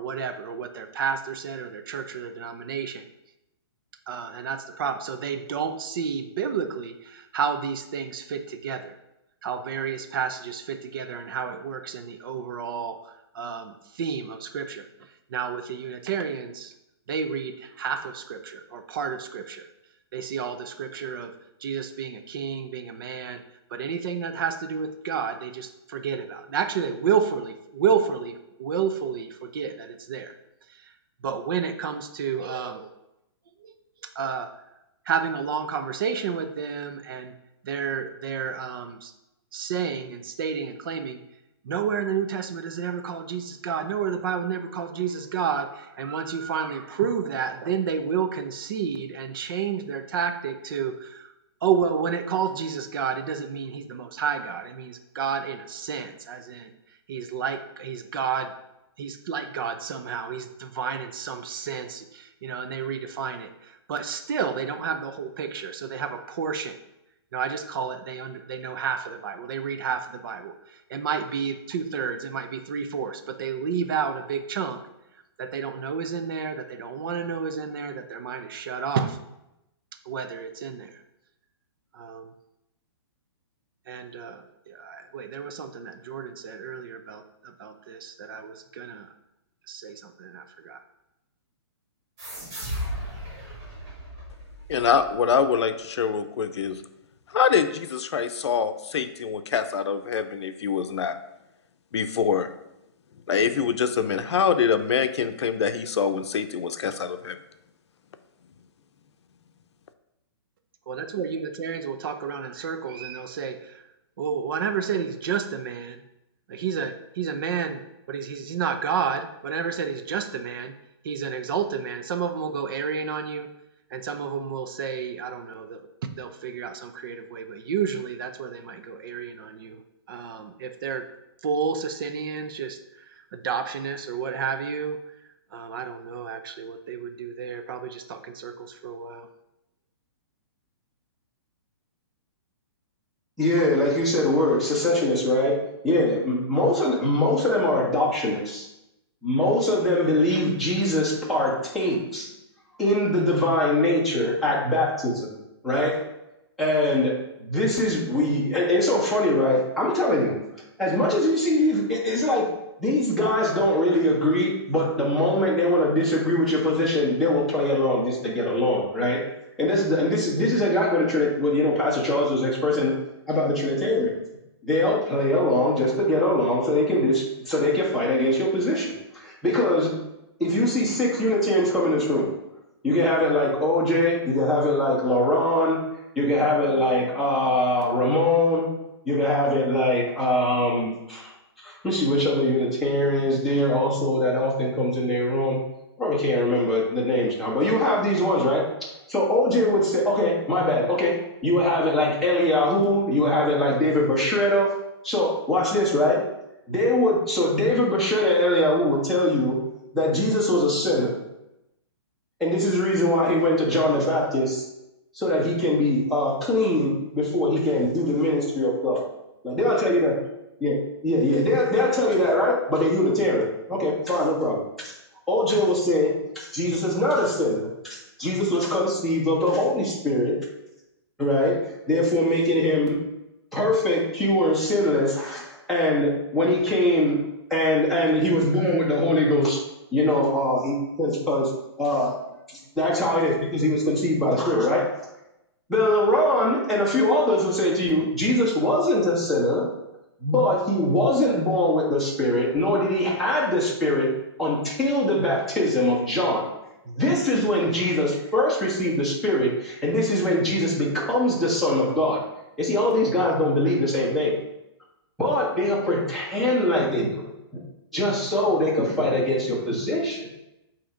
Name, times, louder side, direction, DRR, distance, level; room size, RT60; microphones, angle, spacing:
voice 1, 0.0-3.0 4.1-9.0 9.4-16.7 17.1-19.7 20.1-21.3 21.6-23.4 23.7-30.3 30.7-30.9 31.2-32.9 33.6-33.7 34.0-34.5 35.1-37.3 37.6-39.1 39.5-41.2 41.6-51.3 51.6-56.7 57.1-58.5 59.0-66.8 67.3-74.8 75.4-79.2 80.1-81.0 81.9-82.3 83.9-89.1 89.7-90.8 110.9-113.8 114.2-116.0 116.5-117.8 118.1-120.7 121.0-123.5 123.9-129.8 130.1-131.0 131.4-135.0 135.5-139.3, right 7 dB, 55° right, 8 dB, 0.6 m, -30 dB
sound 1, 92.2-95.4, equal, 25° right, 2.2 m, -35 dB
voice 2, 94.7-96.8 97.3-101.2 101.9-102.5 103.3-107.4, left 7 dB, 80° left, 10 dB, 0.6 m, -24 dB
voice 3, 143.4-145.6 145.8-148.6 149.2-152.2 152.8-156.0 156.6-157.1 157.4-160.3 160.8-162.5 162.8-169.2 169.6-172.9 173.3-174.1 174.6-178.9 179.2-179.9 180.4-182.3 182.8-185.8 186.1-188.7 189.0-191.3 191.6-195.6 196.0-198.6 199.1-201.1 201.4-204.7 205.0-206.2 206.7-209.6 209.9-211.1 212.4-214.6 215.1-219.0 219.4-220.1 220.6-220.8 221.0-224.9 225.3-230.4 231.2-231.6 231.9-233.0 233.5-237.2 237.5-239.6 239.9-241.5 241.8-242.1 242.8-244.9 245.7-249.6 250.2-254.1 254.4-256.5 256.9-262.2 262.6-264.4 265.2-267.2 267.9-270.3, left 1 dB, ahead, -7 dB, 1.3 m, -22 dB
7.6 x 2.9 x 5.0 m, 0.89 s
hypercardioid pair, 160°, 14 cm